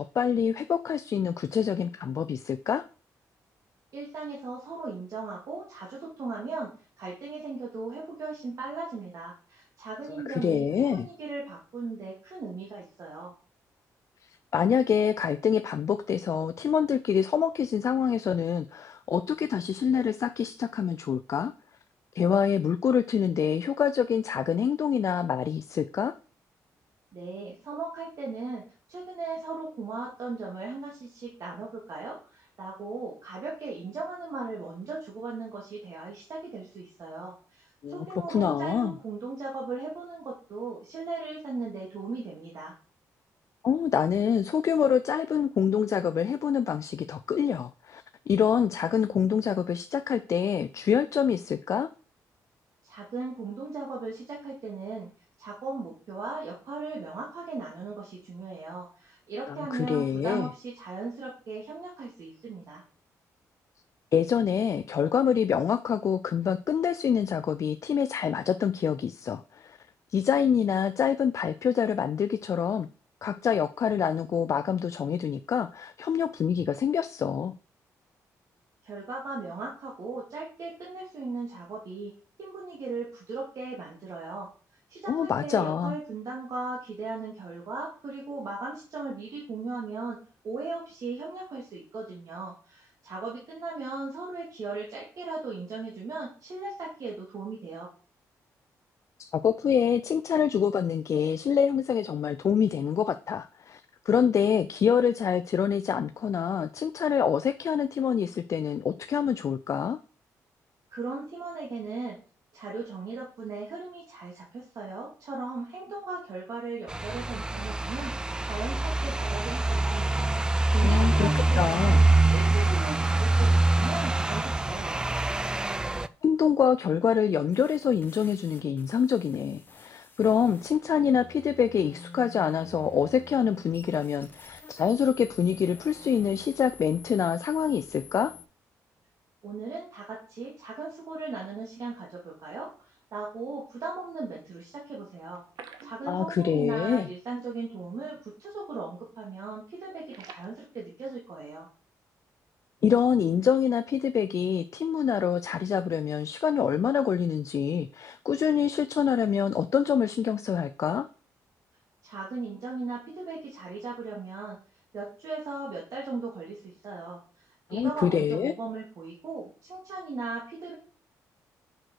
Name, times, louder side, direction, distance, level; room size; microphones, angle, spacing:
voice 1, 0.0-2.8 10.3-11.1 14.5-21.5 22.1-26.1 37.8-38.9 43.6-51.9 59.5-60.5 64.1-69.8 70.1-72.9 73.2-77.5 85.1-85.9 99.2-110.0 120.8-121.3 121.6-122.0 126.2-138.3 146.1-147.1 152.8-161.1 167.7-168.5, left 7 dB, 50° left, 0.4 m, -26 dB
voice 2, 3.9-13.3 27.1-42.7 52.8-55.1 55.4-62.8 78.8-84.5 84.9-97.9 110.9-112.2 112.5-125.1 139.4-145.4 145.8-151.7 162.0-164.6 164.9-170.7, right 3 dB, 60° right, 2.4 m, -37 dB
sound 1, 116.9-126.1, right 2 dB, 10° right, 0.4 m, -24 dB
sound 2, 127.5-138.4, left 5 dB, 30° left, 1.4 m, -49 dB
sound 3, 145.3-146.6 146.8-147.0 147.3-147.4 148.0-148.3 148.5-148.9 149.2-150.5, right 6 dB, 80° right, 1.1 m, -48 dB
6.5 x 6.4 x 4.6 m
cardioid pair, 90°, 7 cm